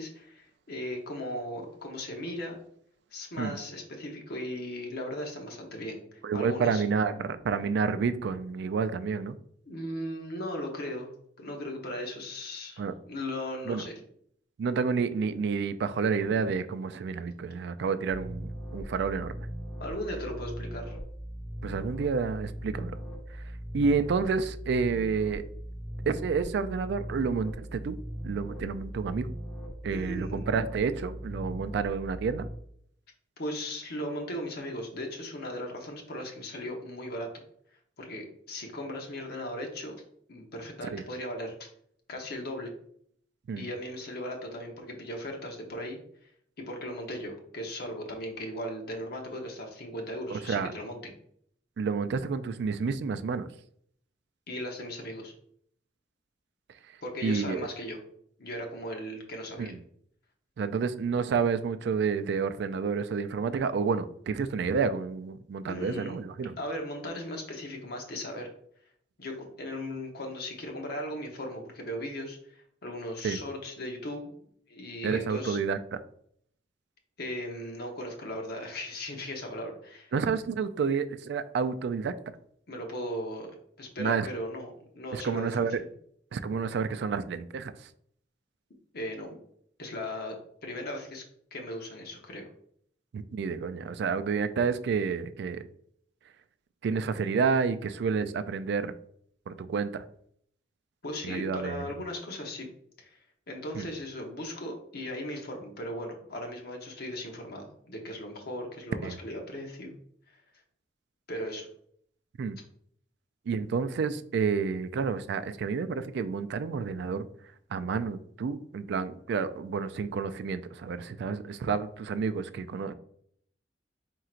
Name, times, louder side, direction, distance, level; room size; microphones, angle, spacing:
voice 1, 0.0-2.6 3.1-6.0 6.3-6.8 9.7-11.1 11.4-14.0 19.8-21.0 29.9-30.6 33.4-37.4 38.0-40.0 40.3-41.7 42.1-42.7 43.6-46.3 46.6-51.1 54.5-55.3 57.0-58.0 58.4-59.7 65.7-66.2 66.6-68.5 69.2-74.3 74.7-75.6 77.2-80.1 82.7-83.5 83.8-85.8 88.9-89.4 89.8-90.4 90.6-91.2 91.5-92.5 101.0-102.7 103.0-103.2 103.5-110.0 110.3-110.4 111.3-111.7, left 1 dB, 60° left, 0.9 m, -37 dB
voice 2, 6.2-9.4 12.8-12.9 13.7-13.8 14.6-19.5 21.6-23.0 23.7-25.4 26.1-28.0 28.2-29.3 29.8-32.5 40.9-41.0 43.5-43.7 50.3-50.7 51.8-53.5 57.2-57.7 59.6-59.8 60.6-66.5 73.2-73.4 75.0-76.0 80.1-82.1 84.0-84.3 85.1-85.8 86.3-87.7 93.1-95.7 96.8-98.9 99.5-100.0 101.2-101.9 103.7-103.9 109.0-109.2 112.4-112.6 113.5-117.3 117.7-122.9, right 5 dB, 70° right, 0.3 m, -29 dB
sound 1, 18.1-32.5, equal, ahead, 1.5 m, -39 dB
4.4 x 3.8 x 2.4 m
head